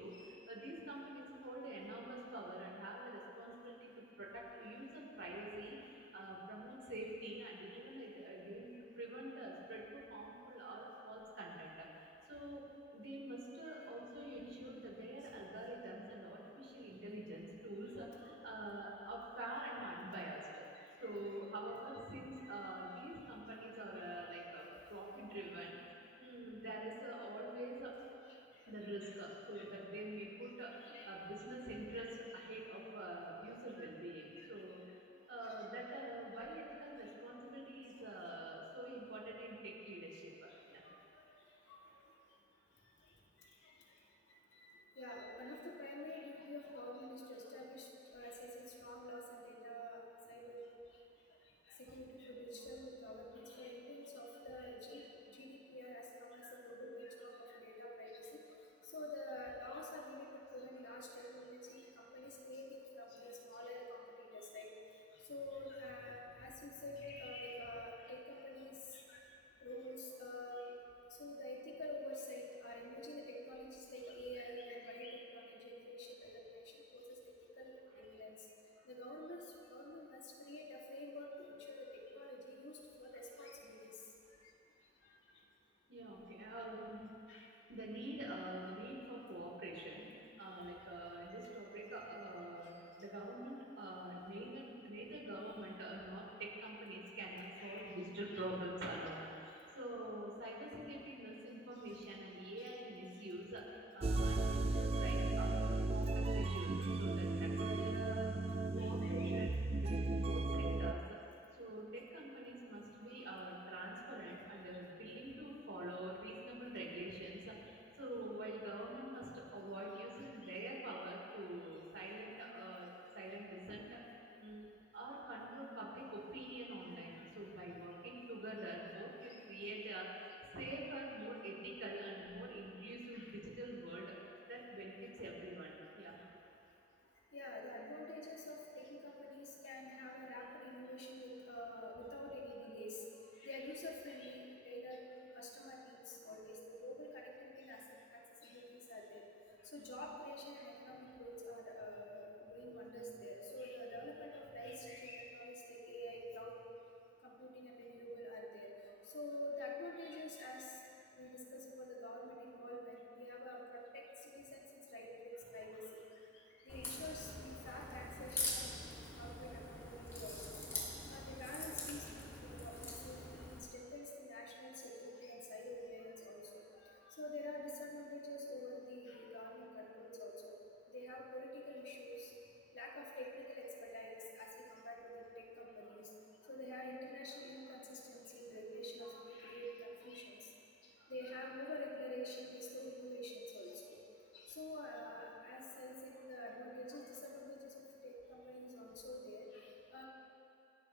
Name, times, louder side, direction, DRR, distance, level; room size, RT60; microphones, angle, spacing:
voice 1, 0.0-11.9 12.3-12.6 12.9-20.6 21.0-25.8 26.2-27.9 28.7-34.8 35.3-40.8 41.8-41.9 85.9-87.1 87.7-90.1 90.4-108.3 108.7-111.2 111.6-122.9 123.1-124.0 124.4-124.7 124.9-134.2 134.5-136.3 182.3-182.4, right 1 dB, 90° right, -3 dB, 4.2 m, -47 dB
voice 2, 30.7-31.1 31.9-32.1 33.8-33.9 34.4-34.5 35.4-35.5 40.5-40.6 40.8-41.4 41.7-41.8 43.6-43.7 44.6-48.5 48.8-50.0 50.3-50.6 51.7-55.0 55.3-58.2 58.9-64.7 65.3-69.2 69.6-70.7 71.2-76.4 76.9-77.2 77.6-78.3 78.9-79.4 79.7-83.8 87.3-87.5 91.3-91.5 97.6-97.9 98.3-98.4 99.5-99.6 102.6-102.7 107.8-107.9 108.8-109.4 114.2-114.3 120.6-120.7 127.2-127.3 129.3-129.4 133.1-133.3 137.3-143.0 143.4-145.0 145.3-147.8 148.4-149.2 149.7-156.6 157.2-158.7 159.1-160.7 161.1-164.0 164.4-164.6 164.9-166.0 166.6-168.7 169.2-170.6 171.1-180.5 180.9-182.3 182.7-186.1 186.5-190.4 190.8-194.0 194.3-197.7 198.0-200.0, left 1 dB, 85° left, -3 dB, 2.7 m, -49 dB
sound 1, 104.0-110.9, right 2 dB, 35° right, 0.4 m, -36 dB
Crack, 166.7-173.6, left 2 dB, 15° left, 2.4 m, -45 dB
28.0 x 13.0 x 3.3 m, 2.7 s
head